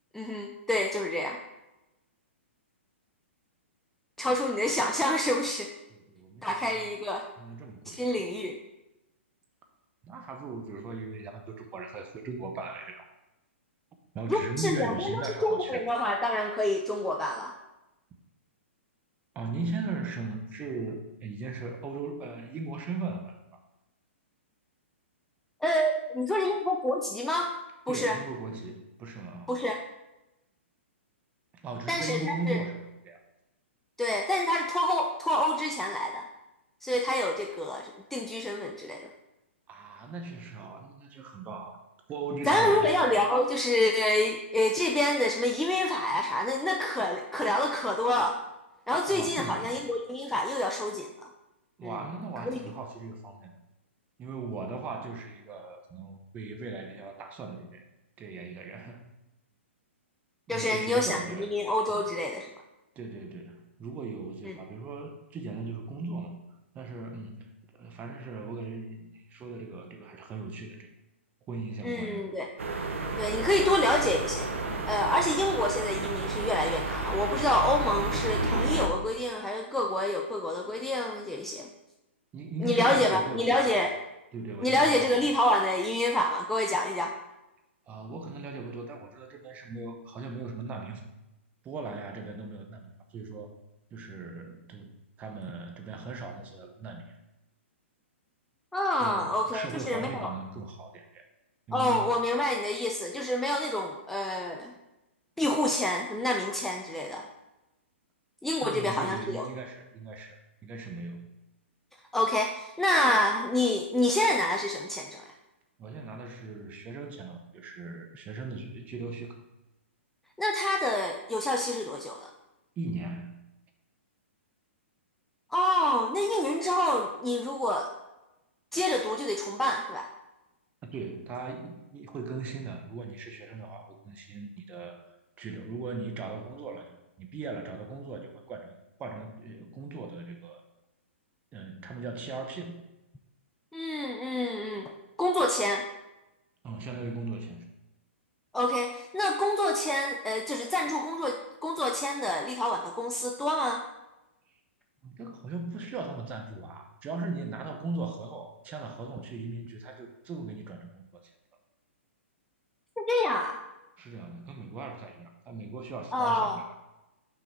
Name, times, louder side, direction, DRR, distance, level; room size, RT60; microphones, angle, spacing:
voice 1, 0.1-1.4 4.2-5.7 6.4-7.3 7.9-8.6 14.3-17.5 25.6-27.5 27.9-28.2 29.5-29.8 31.9-32.6 34.0-36.3 36.8-39.1 42.5-48.4 48.9-51.3 51.8-52.0 52.5-52.6 60.5-62.5 64.4-64.6 71.8-72.5 73.2-74.5 74.9-81.7 82.6-83.9 84.6-87.1 98.7-100.3 101.7-104.7 105.4-107.3 108.4-109.5 112.1-115.3 120.4-122.3 125.5-127.9 128.7-130.1 143.7-144.9 145.2-145.9 148.5-153.8 163.0-163.6 166.1-166.6, left 1 dB, 5° left, 2 dB, 0.4 m, -28 dB
voice 2, 5.9-6.9 7.4-8.0 10.0-13.0 14.1-15.8 19.3-23.6 27.9-29.6 31.5-33.2 39.7-41.8 42.1-42.9 49.1-49.8 51.8-53.6 54.2-57.8 58.2-59.1 60.5-61.5 61.9-62.1 63.0-66.4 66.7-70.9 71.5-72.3 82.3-83.7 84.3-85.3 87.9-91.0 91.6-93.5 93.9-94.9 95.2-97.2 99.0-101.2 101.7-102.2 108.6-111.3 115.8-119.4 122.8-123.5 130.8-135.0 135.4-138.7 139.0-140.6 141.5-142.8 146.6-147.6 155.0-161.1 164.0-166.7, right 3 dB, 20° right, 5 dB, 0.8 m, -38 dB
sound 1, 72.6-78.9, right 2 dB, 80° right, 1.0 m, -31 dB
5.7 x 5.3 x 4.3 m, 0.97 s
hypercardioid pair, 125°, 7 cm